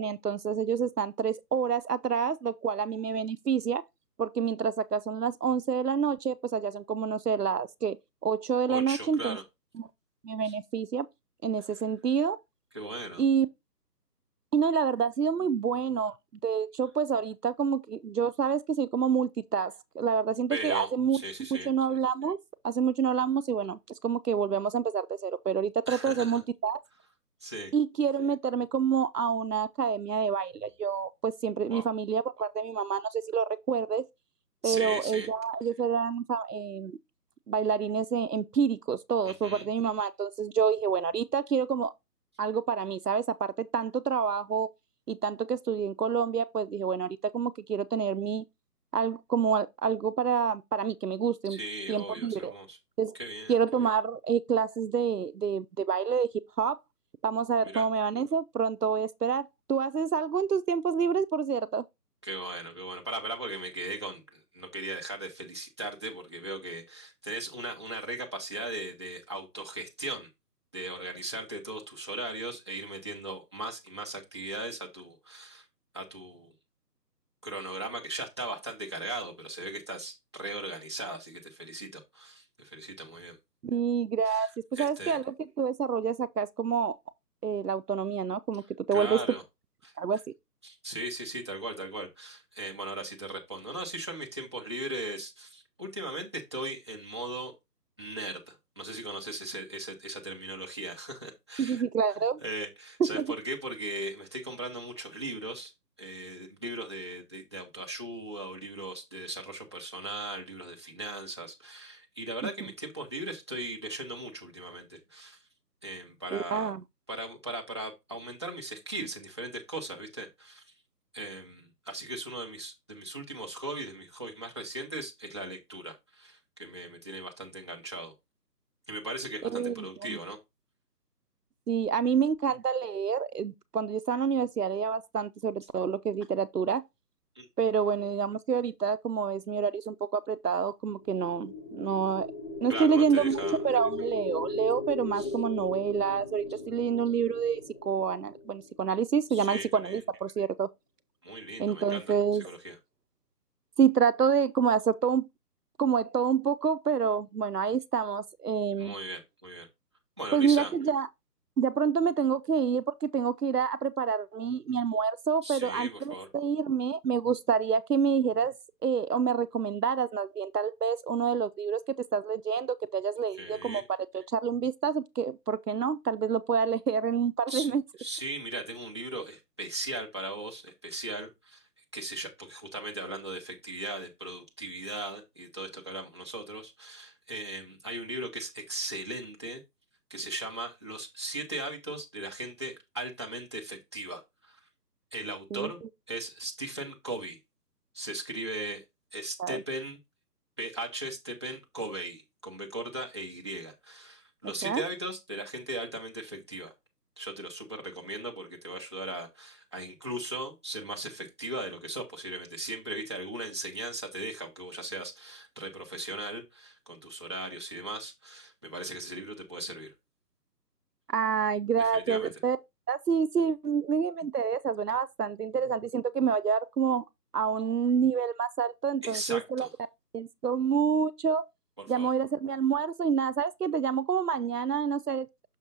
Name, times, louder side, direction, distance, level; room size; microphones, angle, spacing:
voice 1, 0.0-3.8 4.2-9.4 9.7-9.9 10.2-11.1 11.4-12.4 13.2-13.5 14.5-16.2 16.4-21.2 21.6-22.4 22.6-26.8 27.7-34.1 34.6-37.0 37.5-41.9 42.4-44.7 45.1-48.4 48.9-51.6 51.9-52.5 53.0-53.1 53.5-56.3 56.6-56.8 57.2-61.8 83.6-87.0 87.4-88.6 88.9-89.4 90.0-90.2 101.6-102.4 103.0-103.3 112.4-112.5 116.3-116.8 129.4-130.2 131.7-136.8 137.6-142.3 142.6-150.7 151.6-152.5 153.8-155.2 155.8-158.9 160.3-161.1 161.6-168.5 168.8-171.8 172.1-173.8 174.1-177.8 195.5-195.7 199.4-199.6 204.6-204.8 221.1-222.6 222.9-227.0 227.3-229.7 230.1-231.5 231.9-235.3, right 7 dB, 75° right, 0.7 m, -28 dB
voice 2, 8.7-9.4 10.4-10.5 12.7-13.2 20.5-21.7 25.9-26.4 27.4-27.7 31.7-31.9 34.6-35.3 39.4-39.7 51.5-52.8 53.1-53.5 57.6-57.8 62.2-70.3 70.7-75.6 75.9-76.5 77.4-83.4 84.2-84.5 84.8-85.2 88.9-89.4 89.8-89.9 90.6-97.5 98.0-101.8 102.1-105.7 106.0-115.4 115.8-116.7 117.1-120.6 121.1-128.1 128.9-130.4 137.4-137.5 142.7-143.6 145.2-145.3 149.3-150.0 151.2-152.1 152.4-152.8 158.8-159.7 160.2-160.7 165.4-166.3 173.4-173.8 177.5-177.7 178.0-181.7 181.9-189.6 190.1-194.6 195.1-195.8 196.1-197.4 197.9-198.8 199.1-200.0 200.6-206.7 207.2-219.9 221.8-222.3 229.0-229.7 231.8-232.1, right 2 dB, 15° right, 0.8 m, -38 dB
sound 1, 141.0-149.1, left 2 dB, 20° left, 1.1 m, -37 dB
6.4 x 4.6 x 3.9 m
figure-of-eight pair, 155°, 49 cm